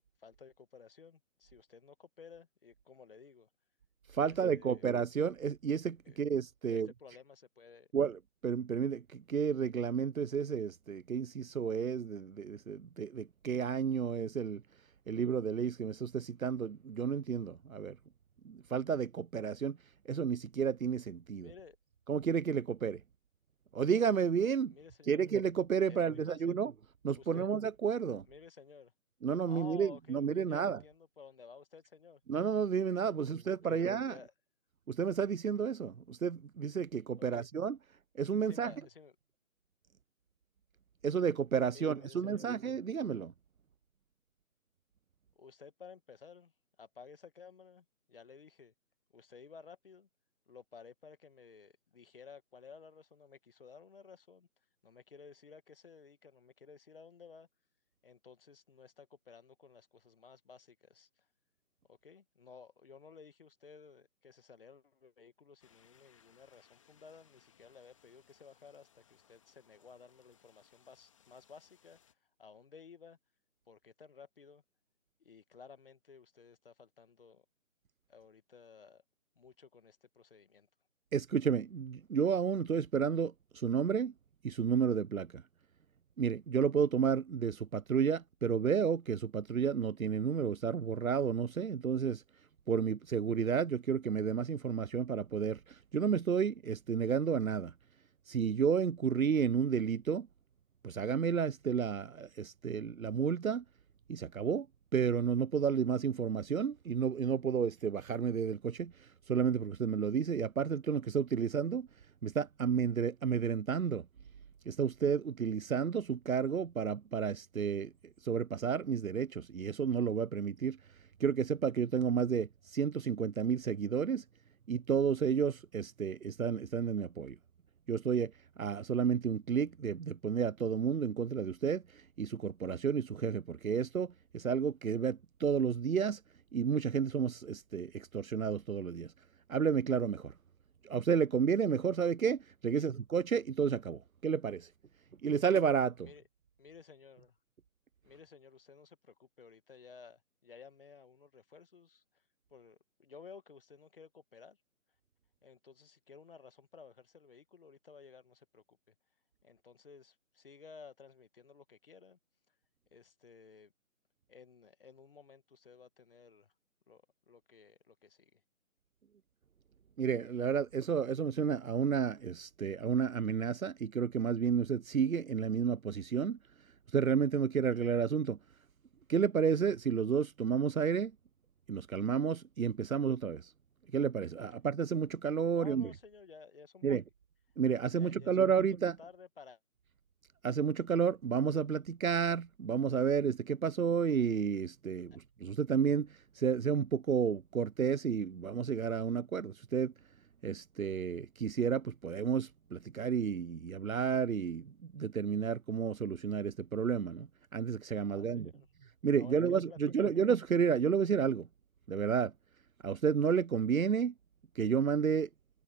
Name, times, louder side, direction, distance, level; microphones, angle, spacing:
voice 1, 0.2-3.5 4.2-4.9 6.0-6.2 6.6-7.9 21.4-21.8 24.7-25.3 25.9-26.6 27.2-27.5 28.2-28.9 29.5-32.2 33.1-34.3 37.2-37.5 38.4-39.1 41.7-42.5 45.3-46.5 46.8-48.7 49.1-50.1 50.5-54.5 54.8-57.5 58.0-61.2 61.9-73.2 73.7-74.6 75.2-77.4 78.1-79.0 79.3-80.7 142.7-142.8 146.0-146.2 146.6-147.4 148.0-152.2 152.5-154.6 155.4-158.9 159.4-162.2 162.9-163.7 164.3-166.5 166.9-168.4 185.5-187.0 187.9-188.6 189.0-189.6 208.0-208.7 209.2-210.2, left 5 dB, 40° left, 1.7 m, -55 dB
voice 2, 4.1-6.9 7.9-14.6 15.1-18.0 18.4-19.8 20.1-21.5 22.1-23.0 23.7-24.7 25.1-26.7 27.0-28.2 29.2-30.8 32.3-34.2 34.9-37.8 38.1-38.7 41.0-43.3 81.1-84.1 84.4-85.4 86.2-92.2 92.7-97.7 98.3-100.3 100.8-103.6 104.1-104.7 104.9-111.9 112.2-114.1 114.7-117.9 118.2-124.2 124.7-127.4 127.9-128.3 128.6-136.2 136.5-139.1 139.5-140.3 140.8-144.7 145.2-146.1 170.0-178.4 179.1-181.1 181.7-183.5 183.9-185.9 186.8-187.0 187.6-189.0 190.4-199.9 200.4-208.5 209.0-211.5 211.9-212.3 212.8-214.1 214.5-215.3, right 7 dB, 80° right, 0.7 m, -31 dB
sound 1, 65.6-72.1, left 8 dB, 25° left, 1.7 m, -68 dB
figure-of-eight pair, 160°, 41 cm